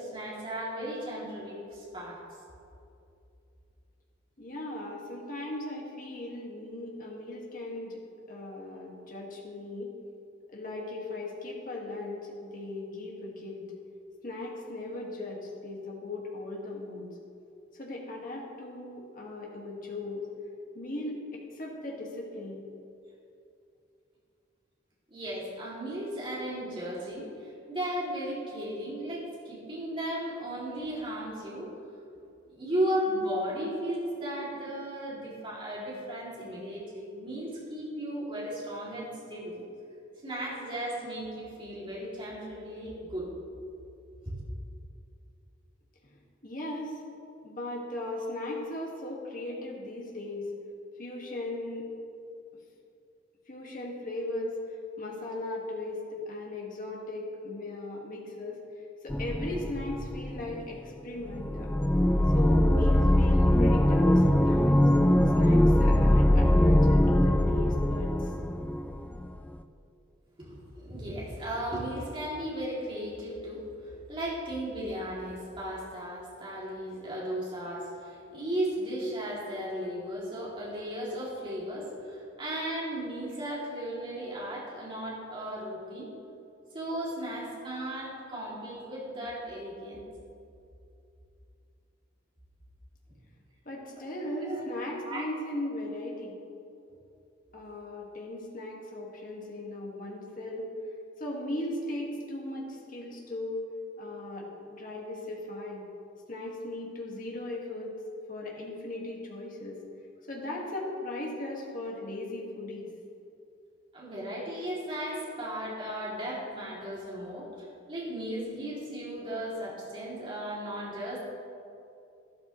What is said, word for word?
Snacks are very temporary sparks. Yeah, sometimes I feel me, uh, meals can j- uh, judge me. Like if I skip a lunch, they give a guilt. Snacks never judge, they support all the moods. So they adapt to uh, your chores. Meal accept the discipline. Yes, uh, meals aren't judging. They are very caring. Like skipping them only harms you. Your body feels that the defi- uh, difference immediately. Meals keep you very strong and steady. Snacks just make you feel very temporarily good. Yes, but uh, snacks are so creative these days. Fusion fusion flavors, masala twist, and exotic mi- uh, mixes. So every snacks feel like experiment. So meals feel predictable sometimes. Snacks uh, add adventure to the taste buds. Yes, uh, meals can be very creative too. Like think biryanis, pastas, thalis, uh, dosas. Each dish has their layers or uh, layers of flavors, and meals are culinary art, uh, not a routine. So snacks can't compete with that elegance. But still, snacks brings in variety. Uh, ten snacks options in uh, one self. So meals takes too much skills to uh, diversify. Snacks need to zero efforts for infinity choices. So that's a priceless for lazy foodies. Um, variety is nice, but uh, depth matters more. Like meals gives you the substance, uh, not just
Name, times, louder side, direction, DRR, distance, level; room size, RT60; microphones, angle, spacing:
voice 1, 0.0-2.2 25.1-31.7 32.5-39.6 40.2-43.3 44.2-44.4 70.4-86.1 86.7-90.0 93.1-93.2 94.0-94.1 94.4-94.6 95.0-95.2 113.9-121.2, right 1 dB, 30° right, -6 dB, 2.7 m, -35 dB
voice 2, 4.4-8.0 8.3-9.9 10.5-13.6 14.2-17.1 17.8-20.2 20.7-22.6 46.4-46.9 47.4-50.5 51.0-51.9 53.5-54.6 55.0-58.6 59.0-61.7 62.3-64.9 65.4-68.3 93.7-96.4 97.5-100.7 101.2-103.7 104.0-105.8 106.3-107.9 108.3-109.8 110.3-112.8, left 1 dB, 45° left, -2 dB, 1.9 m, -37 dB
sound 1, 59.1-60.7 61.3-69.3, left 1 dB, 10° left, 0.3 m, -22 dB
12.0 x 12.0 x 3.2 m, 2.6 s
head